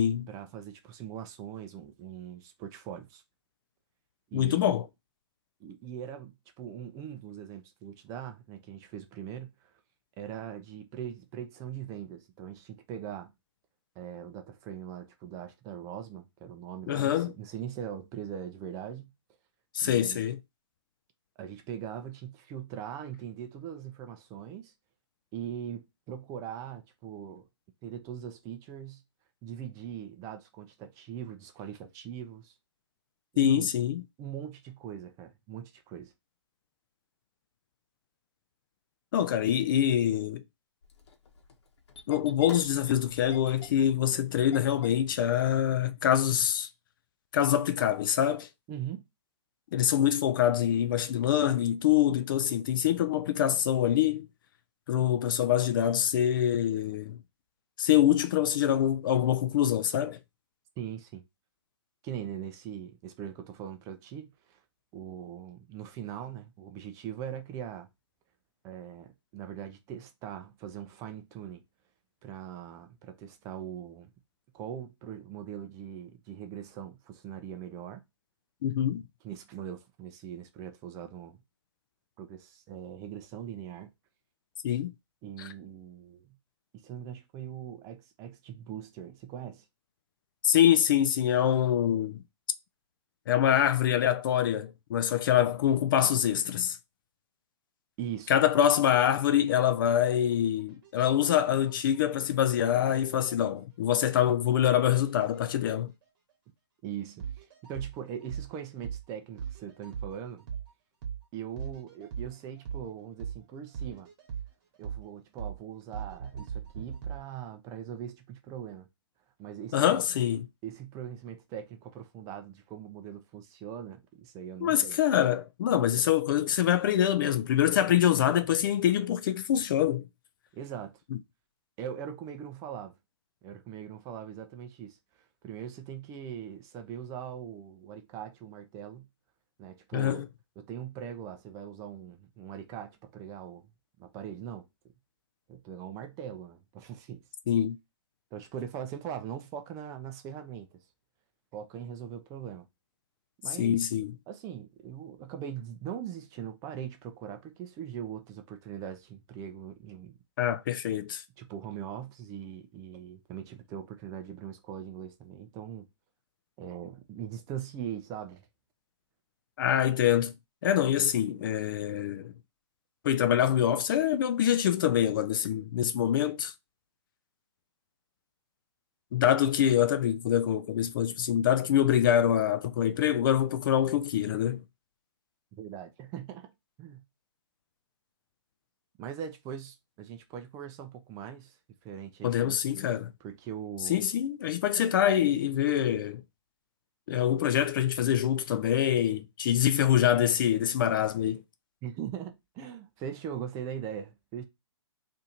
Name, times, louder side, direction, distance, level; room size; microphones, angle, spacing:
voice 1, 0.3-3.2 4.3-4.8 5.6-9.7 10.2-13.3 14.0-19.1 19.8-20.2 21.4-24.7 25.3-27.5 27.8-29.0 29.4-32.5 33.3-33.7 34.2-36.1 48.7-49.0 60.8-61.2 62.0-64.6 64.9-67.9 68.6-71.6 72.2-74.1 74.5-78.0 79.2-81.4 82.2-83.9 85.2-86.4 86.7-89.7 98.0-98.3 106.8-110.5 111.3-114.1 114.8-118.9 119.4-120.0 120.6-125.0 130.5-131.0 131.8-133.0 133.4-139.1 139.6-140.3 140.6-143.7 144.0-144.7 145.5-147.2 148.3-150.8 151.5-152.7 153.4-153.8 154.3-160.2 161.4-165.9 166.6-168.5 185.6-187.0 189.0-192.6 193.2-194.0 201.8-204.4, right 9 dB, 20° right, 0.5 m, -41 dB
voice 2, 4.3-4.8 16.9-17.3 19.7-20.4 33.4-34.0 39.1-40.4 42.1-46.7 47.3-48.5 49.7-54.3 54.9-57.2 57.8-60.2 78.6-79.0 84.6-84.9 85.4-85.5 90.4-92.2 93.3-96.8 98.3-105.9 119.7-120.4 124.6-130.0 139.9-140.3 147.5-147.8 153.6-154.1 160.4-161.2 169.6-170.3 170.6-172.3 173.0-176.5 179.1-184.6 192.2-193.1 193.9-196.2 197.1-201.4, left 10 dB, 45° left, 0.4 m, -25 dB
Engine starting, 40.8-45.8, left 4 dB, 65° left, 0.9 m, -49 dB
sound 1, 99.5-99.8 100.7-101.9 102.9-103.8 104.1-104.2 105.0-105.5 106.0-106.1 107.2-108.5 108.8-109.0 109.4-110.7 111.0-111.2 111.6-112.9 113.2-113.4 113.7-115.1 115.4-115.6 115.9-117.2, right 7 dB, 45° right, 1.2 m, -39 dB
2.6 x 2.6 x 4.2 m
hypercardioid pair, 135°, 15 cm